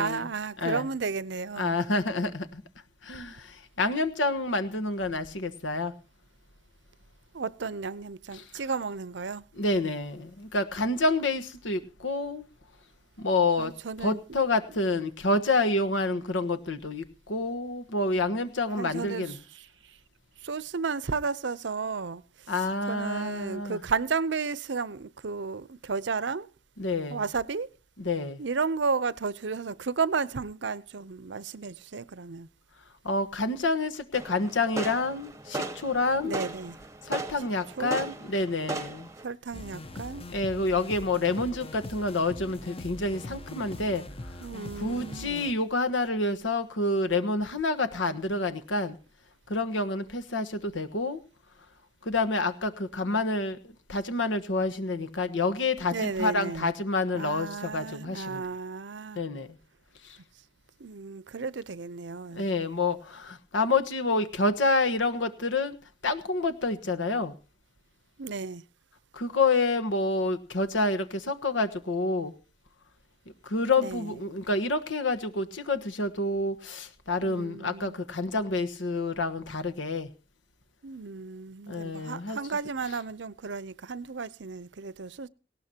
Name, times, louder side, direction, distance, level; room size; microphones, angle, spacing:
voice 1, 0.0-1.8 7.3-9.4 13.6-14.2 18.8-19.4 19.8-20.0 20.4-22.5 22.9-26.5 27.1-27.7 28.4-32.5 36.2-36.8 37.8-38.0 39.2-40.2 44.4-45.5 55.9-56.7 57.1-59.2 60.8-62.5 68.2-68.6 73.8-74.2 77.2-77.9 80.8-85.3, right 5 dB, 70° right, 0.7 m, -33 dB
voice 2, 1.6-2.6 3.0-5.9 9.5-12.4 13.2-13.7 14.0-19.4 22.5-23.8 26.8-27.2 28.0-28.4 33.0-36.4 37.0-39.1 40.3-44.0 44.8-49.0 49.5-51.2 52.0-53.6 53.9-58.4 59.1-59.5 62.3-65.8 66.0-67.3 69.1-72.3 73.4-80.1 81.7-82.4, left 2 dB, 85° left, 1.3 m, -28 dB
sound 1, 34.1-39.2, right 2 dB, 15° right, 0.9 m, -37 dB
sound 2, 39.5-45.5, left 1 dB, 30° left, 0.9 m, -42 dB
18.5 x 17.5 x 2.9 m
head